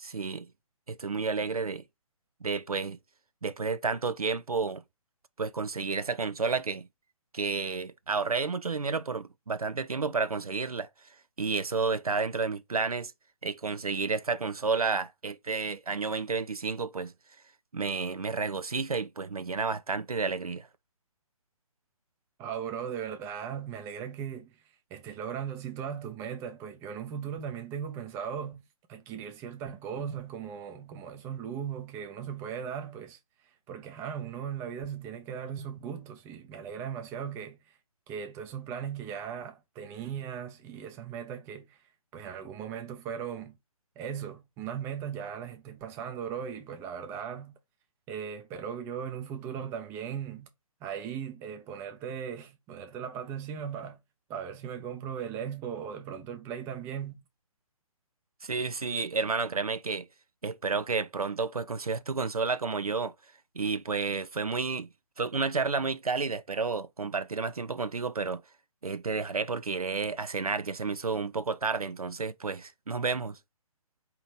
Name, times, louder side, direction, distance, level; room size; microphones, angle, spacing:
voice 1, 0.0-0.5 0.9-1.8 2.4-3.0 3.4-4.8 5.4-6.9 7.3-10.9 11.4-13.1 13.4-17.1 17.7-20.7 58.4-60.1 60.4-63.1 63.6-64.9 65.2-68.4 68.8-73.4, right 4 dB, 85° right, 0.6 m, -31 dB
voice 2, 22.4-24.6 24.9-28.6 28.9-33.2 33.7-37.6 38.1-41.8 42.1-43.6 44.0-47.6 48.1-50.5 50.8-54.0 54.3-57.2, right 8 dB, 15° right, 0.6 m, -38 dB
4.6 x 2.9 x 3.3 m
figure-of-eight pair, 135°, 18 cm